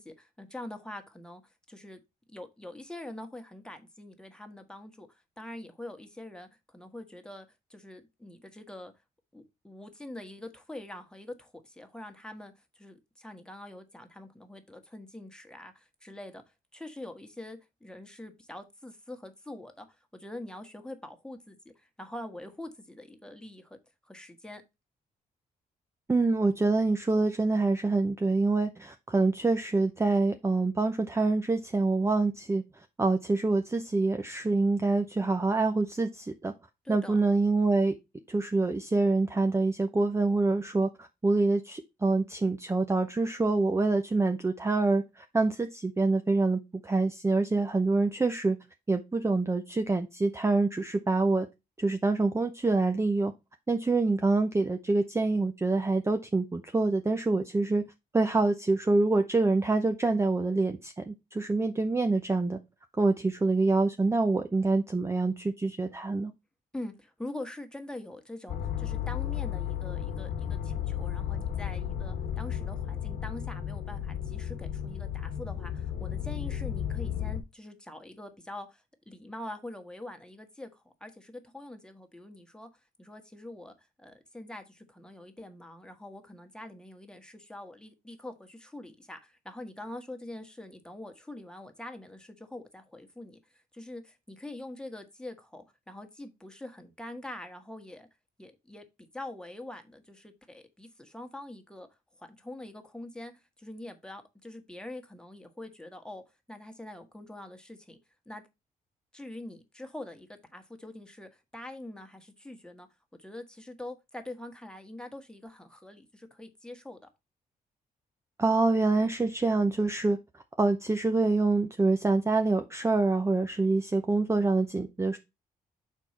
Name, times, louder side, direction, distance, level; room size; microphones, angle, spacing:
voice 1, 0.0-1.4 1.7-2.0 2.3-8.9 9.3-16.4 16.7-19.9 20.1-23.8 24.0-24.6 36.8-37.2 66.7-82.7 83.0-93.4 93.7-98.1 98.4-98.8 99.1-101.9 102.2-106.2 106.5-108.0 108.2-108.4 109.1-112.9 113.2-117.0, left 1 dB, 5° left, 1.6 m, -44 dB
voice 2, 26.1-32.6 33.0-36.5 36.9-37.9 38.3-48.6 48.9-51.5 51.8-53.3 53.7-57.8 58.1-62.6 63.0-66.3 118.4-120.2 120.6-125.2, right 3 dB, 15° right, 0.7 m, -26 dB
sound 1, 68.5-77.4, left 9 dB, 80° left, 1.2 m, -33 dB
5.9 x 4.6 x 4.3 m
cardioid pair, 80°, 16 cm